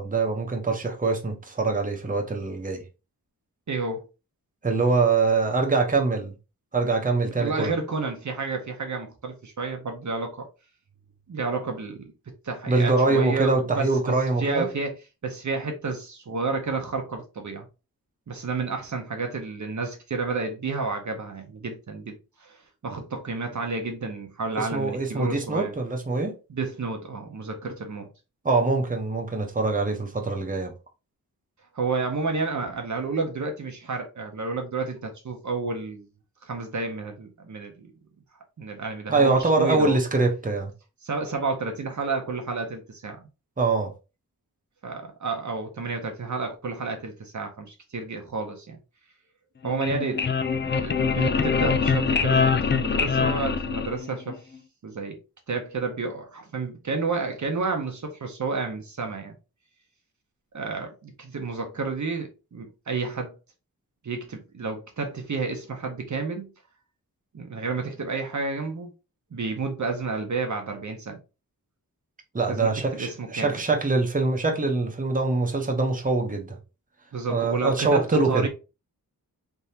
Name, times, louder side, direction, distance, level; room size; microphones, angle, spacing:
voice 1, 0.0-2.8 4.6-6.3 6.7-7.7 12.7-14.7 24.6-26.3 28.4-30.7 39.1-40.7 43.6-43.9 72.3-76.6 77.3-78.5, right 3 dB, 25° right, 0.9 m, -24 dB
voice 2, 3.7-4.0 7.4-10.5 11.3-12.1 12.4-14.9 15.2-17.7 18.3-22.1 22.4-25.7 26.5-28.1 31.7-36.1 36.4-37.9 38.6-40.0 41.0-43.2 44.8-48.8 49.6-50.3 50.8-54.4 54.8-55.2 55.5-59.3 60.5-63.3 64.0-66.5 67.3-68.9 69.3-71.2 72.5-73.6 77.1-78.5, right 4 dB, 55° right, 0.8 m, -30 dB
sound 1, 49.6-54.3, left 5 dB, 30° left, 0.4 m, -24 dB
3.5 x 3.4 x 2.8 m
wide cardioid pair, 85°, 35 cm